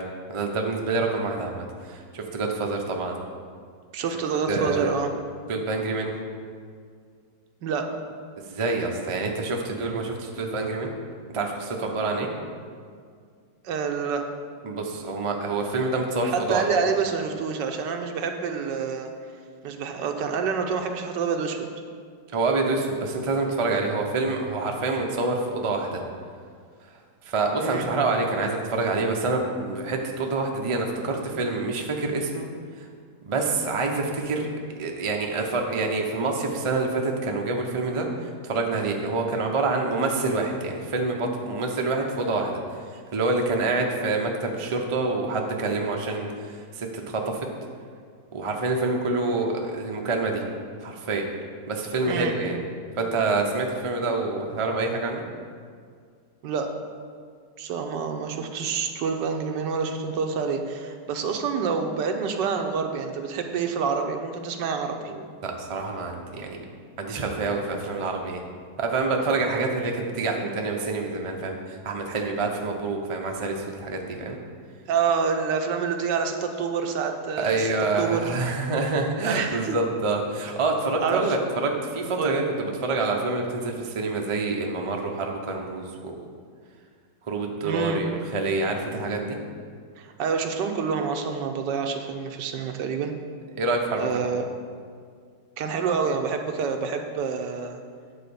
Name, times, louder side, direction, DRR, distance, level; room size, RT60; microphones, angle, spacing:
voice 1, 0.0-3.2 4.5-4.9 5.5-6.1 8.4-10.9 11.3-12.3 14.6-16.7 22.3-26.0 27.2-32.5 33.3-42.6 42.9-47.4 48.3-50.4 50.8-51.2 51.7-52.6 53.0-55.2 65.1-66.6 67.0-68.4 68.8-74.4 77.4-86.3 87.3-89.4 93.5-94.1, right 3 dB, 40° right, 1 dB, 0.4 m, -27 dB
voice 2, 3.9-5.1 7.6-7.9 13.6-14.3 16.2-19.1 19.6-21.7 27.6-27.8 52.0-52.3 56.4-56.8 57.6-65.1 74.9-77.7 78.0-78.2 79.2-79.8 81.0-81.3 82.2-82.4 87.6-88.0 90.0-93.1 94.0-94.5 95.6-97.8, right 5 dB, 85° right, 5 dB, 1.4 m, -27 dB
9.1 x 4.2 x 6.9 m, 2.1 s
omnidirectional pair, 1.8 m